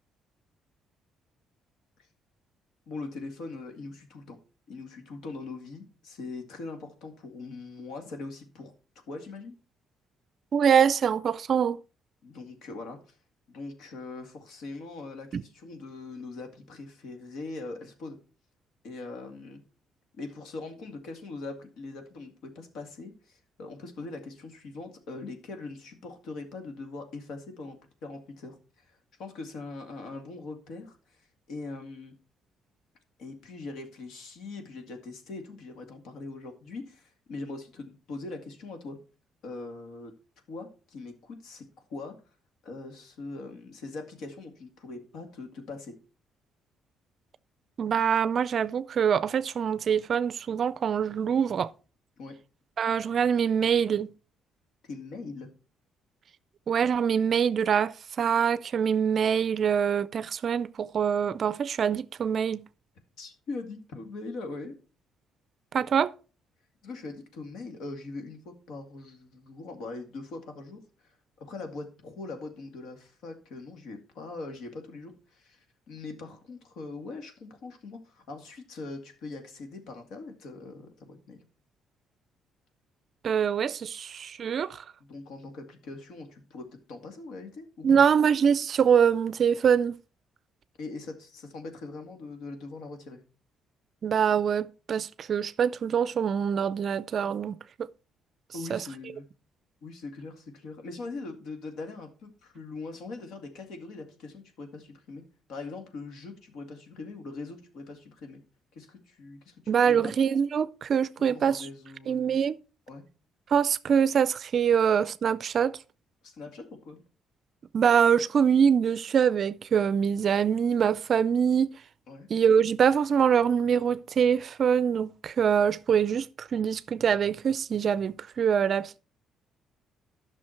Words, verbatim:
Bon, le téléphone, euh, il nous suit tout le temps. Il nous suit tout le temps dans nos vies. C'est très important pour moi. Ça l'est aussi pour toi, j'imagine. Ouais, c'est important. Donc euh, voilà. Donc euh, forcément, euh, la question de nos applis préférées, euh, elle se pose. Et, euh, mais pour se rendre compte de quelles sont nos applis, les applis dont on ne pouvait pas se passer, euh, on peut se poser la question suivante, euh, lesquelles je ne supporterais pas de devoir effacer pendant plus de quarante-huit heures. Je pense que c'est un, un- un bon repère. Et, euh, et puis j'ai réfléchi, et puis j'ai déjà testé et tout, puis j'aimerais t'en parler aujourd'hui. Mais j'aimerais aussi te poser la question à toi. Euh, toi qui m'écoutes, c'est quoi euh, ce, euh, ces applications dont tu ne pourrais pas te, te passer? Bah moi j'avoue que en fait sur mon téléphone, souvent quand je l'ouvre, Ouais. euh, je regarde mes mails. Tes mails? Ouais, genre mes mails de la fac, mes mails euh, personnels pour euh, bah en fait je suis addict aux mails. Tu es addict aux mails, ah ouais. Pas toi? Parce que je suis addict aux mails, euh, j'y vais une fois par jour, bah, allez, deux fois par jour. Après la boîte pro, la boîte donc de la fac, euh, non, j'y vais pas, euh, j'y vais pas tous les jours. Mais par contre, euh, ouais, je comprends, je comprends. Ensuite, euh, tu peux y accéder par internet, euh, ta boîte mail. Euh, ouais, c'est sûr. Donc en tant qu'application, tu pourrais peut-être t'en passer en réalité, ou pas? Non, moi je l'ai sur euh, mon téléphone. Et, et ça, t- ça t'embêterait vraiment de, de devoir la retirer. Bah ouais, parce que je suis pas tout le temps sur mon ordinateur, donc euh, Oui, ça c'est serait... oui, c'est clair, c'est clair. Mais si on essaie de- de- de- d'aller un peu plus loin, si on essaie de faire des catégories d'applications que tu pourrais pas supprimer, par exemple le jeu que tu pourrais pas supprimer ou le réseau que tu pourrais pas supprimer, qu'est-ce que tu, qu'est-ce que tu Bah le ferais? réseau que je pourrais Comment pas ça, réseau? euh, supprimer, Ouais. je pense que ça serait euh, Snapchat. Snapchat, pourquoi? Bah, je communique dessus avec euh, mes amis, ma famille. Ouais. Et euh, j'ai pas forcément leur numéro de téléphone, donc euh, je pourrais juste plus discuter avec eux si j'avais plus euh, la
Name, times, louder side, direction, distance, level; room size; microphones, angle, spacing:
voice 1, 2.9-4.4 4.7-8.7 9.1-9.5 12.2-13.2 13.5-18.2 18.8-19.6 20.1-32.1 33.2-39.0 39.4-40.1 40.5-42.1 42.6-45.9 52.2-52.4 54.8-55.5 63.2-64.8 66.8-81.4 85.0-88.1 90.8-93.2 98.5-99.3 99.8-105.2 105.5-108.4 108.7-110.1 111.2-112.4 112.9-113.0 116.2-117.0 122.1-122.3, left 3 dB, 75° left, 2.2 m, -41 dB
voice 2, 10.5-11.8 15.3-15.4 47.8-51.7 52.8-54.1 56.7-62.6 65.7-66.1 83.2-84.8 87.8-90.0 94.0-97.6 98.7-98.8 109.7-111.7 112.1-112.6 113.5-115.8 117.7-121.7 122.3-129.0, right 7 dB, 45° right, 0.4 m, -24 dB
12.0 x 6.2 x 4.5 m
cardioid pair, 145°, 0 cm